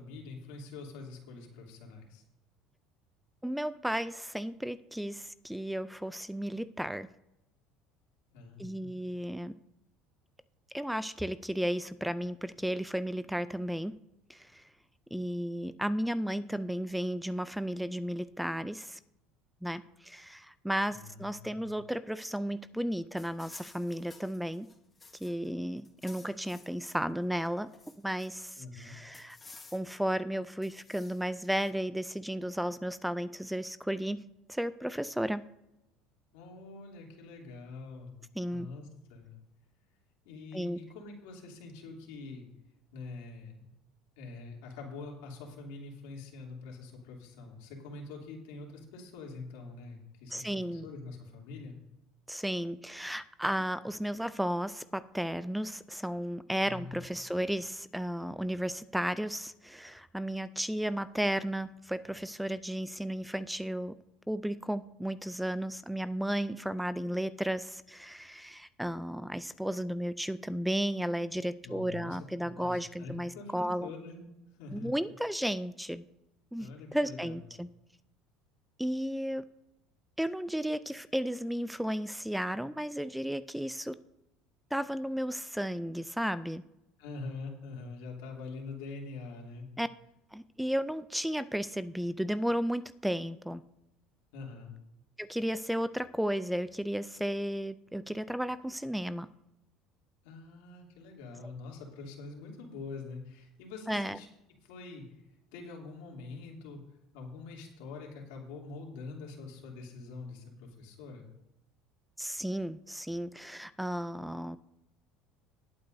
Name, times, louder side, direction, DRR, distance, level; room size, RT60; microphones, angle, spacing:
voice 1, 0.0-2.2 8.3-9.0 20.9-21.8 28.6-29.0 36.3-38.1 38.5-38.8 39.1-39.3 40.2-42.5 42.9-43.7 44.2-51.8 56.6-57.0 71.6-72.2 72.6-74.2 74.6-74.9 76.6-77.3 87.0-89.7 94.3-94.7 100.2-104.3 104.7-105.1 105.5-106.8 107.1-111.2, left 3 dB, 85° left, -1 dB, 2.8 m, -45 dB
voice 2, 3.4-7.1 8.6-9.5 10.7-13.9 14.3-14.6 15.1-19.0 19.6-24.7 25.2-27.7 28.0-29.4 29.7-34.2 34.5-35.4 38.4-38.7 40.5-40.8 50.3-50.9 52.3-64.0 64.3-73.9 74.7-76.0 76.5-77.7 78.8-79.4 80.2-84.0 84.7-86.6 89.8-89.9 90.3-93.6 95.2-99.3 103.9-104.2 112.2-114.6, equal, ahead, 14 dB, 0.3 m, -34 dB
sound 1, 23.2-25.5 25.8-27.0 27.4-28.5 29.1-30.1 30.6-31.7, left 4 dB, 20° left, 1.3 m, -55 dB
19.5 x 8.7 x 2.7 m, 0.90 s
cardioid pair, 135°, 0 cm